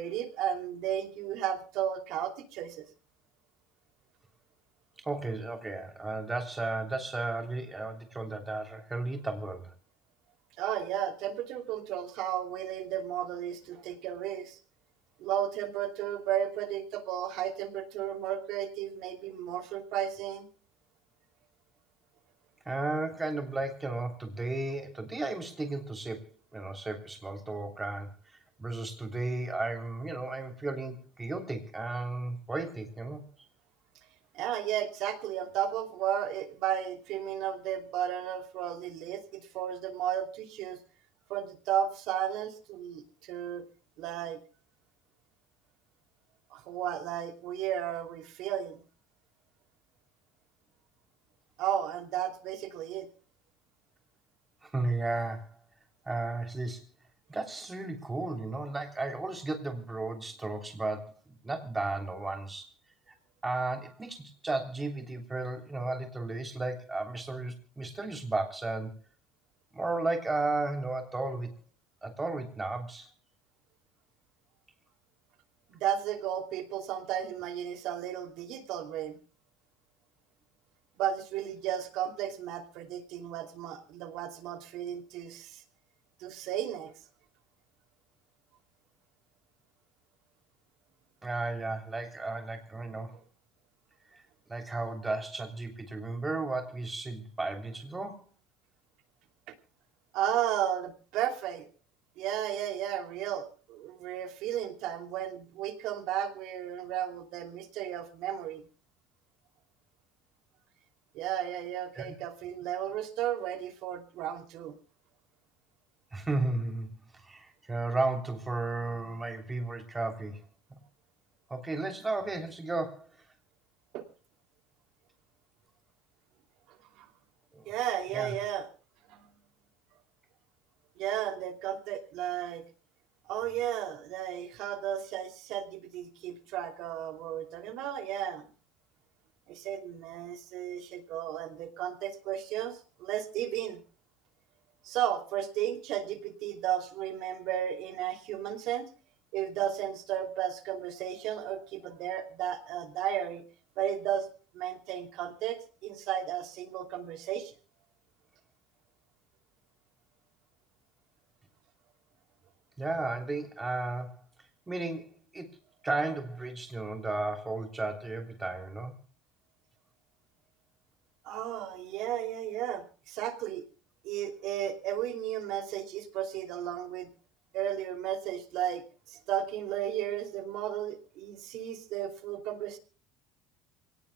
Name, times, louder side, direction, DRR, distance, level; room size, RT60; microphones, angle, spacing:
voice 1, 0.0-2.8 10.6-14.6 15.2-20.5 34.3-40.8 41.3-43.7 44.0-44.4 46.5-48.8 51.6-53.1 75.7-79.2 81.0-85.6 86.2-86.9 99.5-99.6 100.1-101.7 102.2-108.6 111.1-114.7 123.9-124.0 127.0-127.1 127.7-128.7 129.1-129.3 131.0-132.6 133.3-138.5 139.5-143.8 144.8-148.9 149.3-153.4 153.8-154.3 154.5-157.5 171.2-173.6 174.0-177.1 177.5-182.8, right 10 dB, 55° right, 6 dB, 2.8 m, -34 dB
voice 2, 5.0-9.7 22.6-28.1 28.6-33.2 54.6-55.6 56.0-56.8 57.3-62.7 63.4-68.9 69.7-71.5 72.0-73.1 91.2-93.1 94.1-94.2 94.5-98.2 111.9-112.2 116.1-120.4 120.7-120.8 121.5-123.1 127.5-127.7 128.1-128.3 162.8-164.2 164.7-165.5 165.8-168.9, right 2 dB, 10° right, 4 dB, 3.3 m, -34 dB
28.0 x 18.5 x 2.3 m, 0.36 s
cardioid pair, 165°, 0 cm